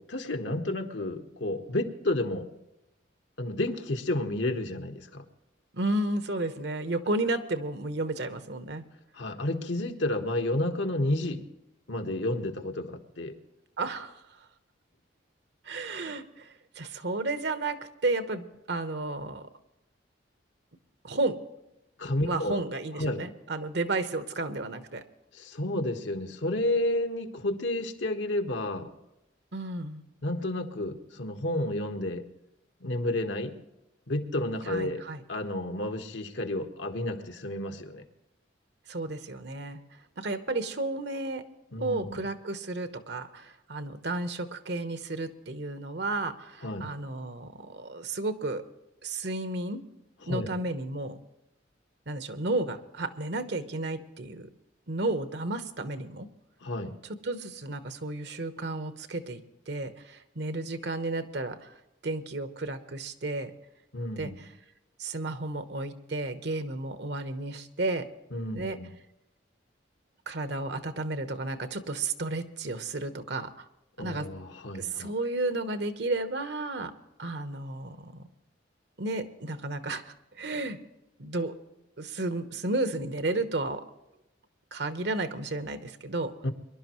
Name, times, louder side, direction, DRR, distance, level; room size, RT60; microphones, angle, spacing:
voice 1, 0.0-2.5 3.4-5.2 9.2-11.4 11.9-13.3 22.0-22.6 23.0-23.2 25.3-28.9 30.2-32.2 32.8-33.5 34.1-35.0 35.3-38.0 41.7-42.2 46.6-46.9 50.3-50.5 56.6-56.9 63.9-64.4 68.3-68.9 74.0-75.1 86.4-86.5, left 1 dB, 70° left, 5 dB, 1.5 m, -31 dB
voice 2, 5.7-8.9 13.8-14.2 15.6-19.5 21.0-21.4 22.2-25.0 29.5-30.0 34.6-35.2 38.9-39.8 40.2-41.5 41.8-48.7 49.0-49.8 50.3-51.2 52.1-54.5 54.9-56.3 57.0-61.7 62.0-63.5 64.2-64.5 65.0-68.1 68.5-68.8 70.3-73.7 74.0-74.3 74.7-76.9 77.2-78.3 79.0-80.8 81.2-81.6 82.0-83.9 84.7-86.3, right 2 dB, 60° right, 10 dB, 1.1 m, -32 dB
23.5 x 11.5 x 3.1 m, 0.91 s
head